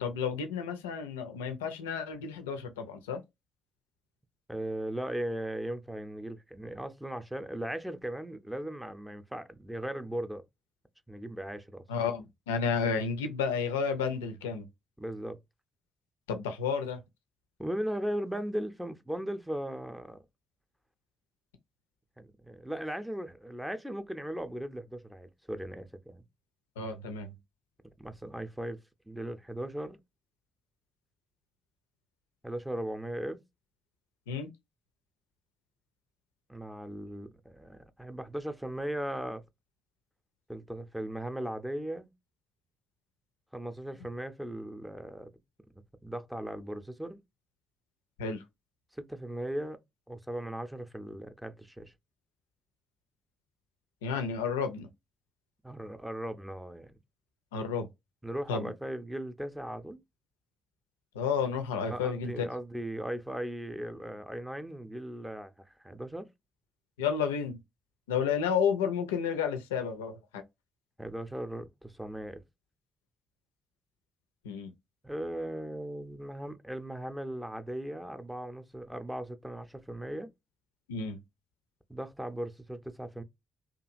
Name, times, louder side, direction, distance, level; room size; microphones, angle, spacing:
voice 1, 0.0-3.2 11.9-14.7 16.3-17.0 26.8-27.4 34.3-34.5 48.2-48.4 54.0-54.9 57.5-57.9 58.5-58.7 61.1-62.5 67.0-67.6 68.1-70.4 74.4-74.7 80.9-81.2, left 6 dB, 80° left, 0.4 m, -31 dB
voice 2, 4.5-10.4 11.1-11.8 15.0-15.4 17.6-20.2 22.2-26.2 28.0-28.8 29.1-30.0 32.4-33.4 36.5-39.4 40.5-42.1 43.5-45.3 45.7-47.2 48.9-49.8 50.1-51.9 55.6-57.0 58.2-60.0 61.9-66.3 71.0-72.4 75.0-80.3 81.9-83.2, right 1 dB, 5° right, 0.6 m, -38 dB
2.7 x 2.4 x 2.5 m
figure-of-eight pair, 40°, 0 cm